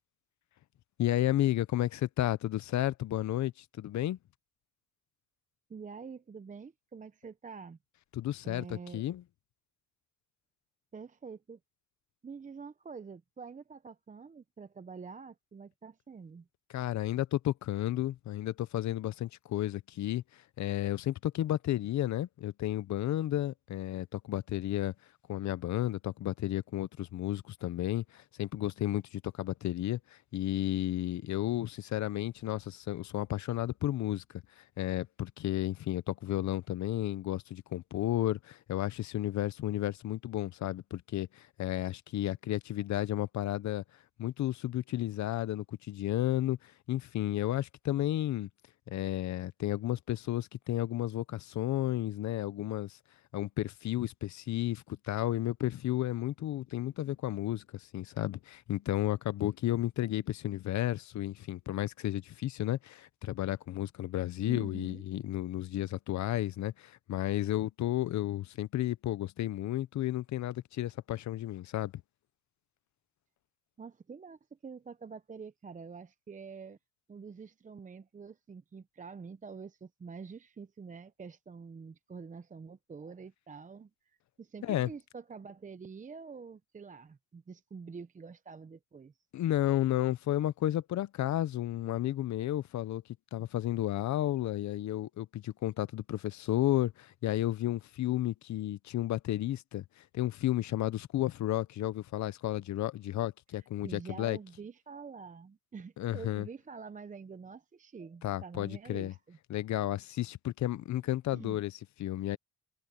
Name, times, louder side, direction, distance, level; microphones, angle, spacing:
voice 1, 1.0-4.2 8.1-9.2 16.7-24.9 25.3-34.2 34.6-43.8 44.2-48.5 48.9-53.0 53.3-71.9 84.6-84.9 89.3-93.0 93.3-104.4 106.0-106.5 108.2-109.1 109.5-112.4, left 13 dB, 70° left, 0.8 m, -32 dB
voice 2, 5.7-7.8 8.4-9.0 10.9-11.6 12.2-16.5 64.4-65.0 73.8-76.8 77.1-83.9 84.4-89.1 103.8-109.4 111.3-111.6, right 5 dB, 25° right, 0.7 m, -46 dB
cardioid pair, 90°, 30 cm